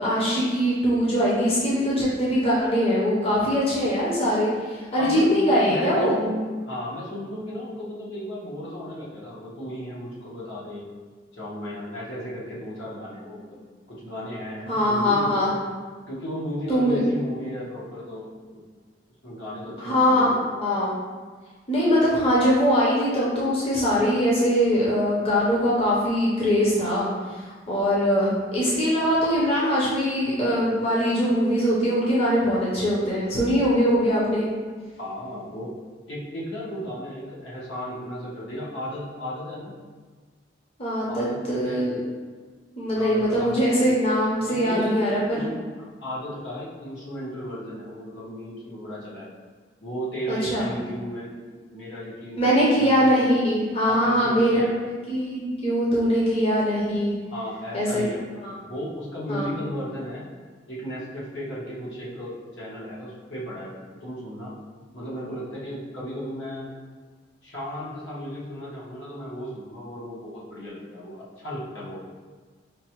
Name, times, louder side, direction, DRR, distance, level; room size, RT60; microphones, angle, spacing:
voice 1, 0.0-6.2 14.7-15.5 16.7-17.0 19.8-21.0 21.7-34.5 40.8-42.0 42.8-45.4 50.3-50.7 52.4-57.1 57.7-58.1 58.4-58.5 59.3-59.5, equal, 35° left, -6 dB, 0.7 m, -22 dB
voice 2, 5.0-10.9 11.3-13.6 13.9-15.3 16.1-18.6 19.2-20.5 35.0-35.7 36.1-39.7 41.1-41.8 42.9-43.6 44.5-45.0 45.3-49.3 49.8-53.3 53.9-54.7 57.3-58.3 58.6-60.3 60.7-64.5 64.9-66.7 67.4-72.0, equal, 75° left, -7 dB, 1.2 m, -35 dB
5.1 x 2.1 x 3.0 m, 1.4 s
head